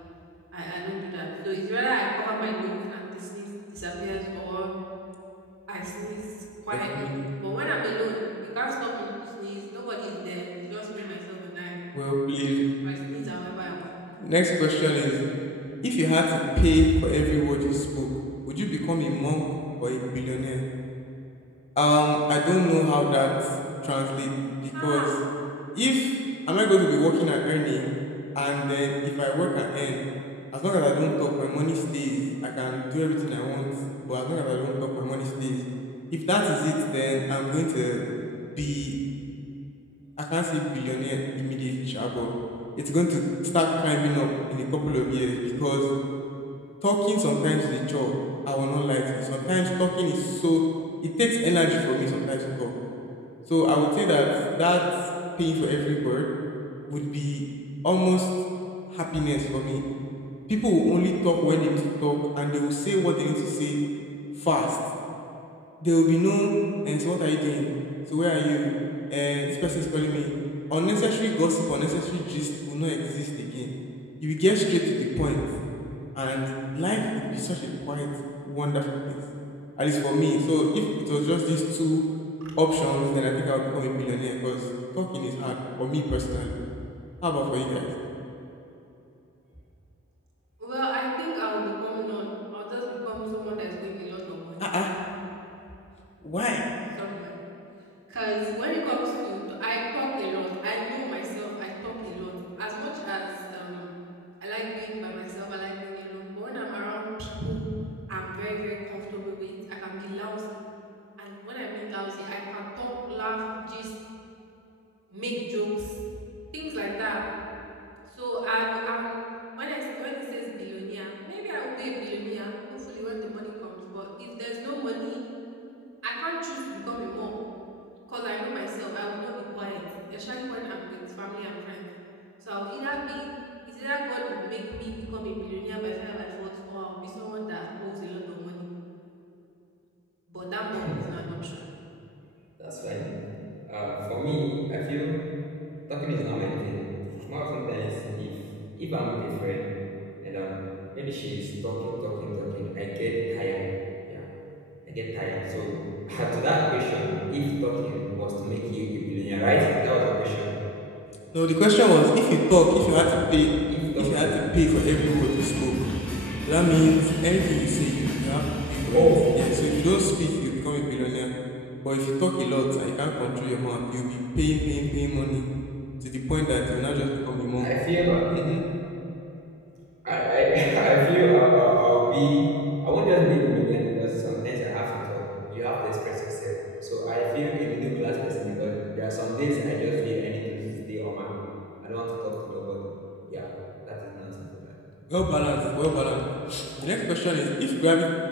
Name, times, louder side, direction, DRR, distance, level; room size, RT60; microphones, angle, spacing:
voice 1, 0.5-4.7 5.7-6.3 6.7-11.8 12.8-14.2 24.1-24.2 24.7-25.1 82.4-82.5 90.6-94.6 97.0-97.3 98.1-103.9 104.4-107.7 108.1-110.6 111.2-113.9 115.1-115.9 116.5-117.2 118.1-119.2 119.6-125.2 126.0-127.4 128.1-129.8 130.1-131.9 132.5-133.3 133.7-138.6 140.3-141.7, right 1 dB, 85° right, -2 dB, 3.9 m, -33 dB
voice 2, 6.9-7.3 11.9-12.7 14.2-15.2 15.8-18.1 18.5-19.4 19.8-20.6 21.8-23.3 23.8-24.3 24.6-25.1 25.8-26.2 26.5-27.9 28.4-30.0 30.5-33.7 34.0-35.6 36.1-38.0 38.4-38.9 40.2-42.3 42.8-43.2 43.5-45.9 46.8-48.2 48.5-50.6 51.0-52.7 53.5-54.3 54.6-54.8 55.4-56.3 56.9-57.4 57.8-58.3 58.9-59.8 60.5-63.8 64.4-64.8 65.8-66.5 66.8-67.7 68.1-68.7 69.1-70.3 70.7-73.7 74.2-75.4 76.2-76.5 76.7-78.1 78.5-79.2 79.8-82.0 82.6-84.6 85.0-86.6 87.2-87.9 94.6-94.9 96.2-96.6 161.3-163.5 164.0-165.7 166.5-168.4 168.7-169.1 169.4-171.3 171.8-175.4 176.0-177.7 178.3-178.6 195.1-196.2 196.5-198.1, left 1 dB, 30° left, 1 dB, 1.8 m, -24 dB
voice 3, 142.6-143.2 143.7-145.5 145.9-147.0 147.2-148.4 148.8-149.7 150.2-150.6 150.9-153.7 154.1-154.3 154.9-160.5 162.9-163.0 163.7-164.4 168.9-169.3 177.5-178.3 180.0-191.5 191.8-192.9 193.3-193.5 193.9-194.7, equal, 40° right, -3 dB, 3.6 m, -26 dB
sound 1, 164.7-170.1, equal, 5° left, 2.0 m, -31 dB
18.5 x 10.5 x 6.4 m, 2.8 s
head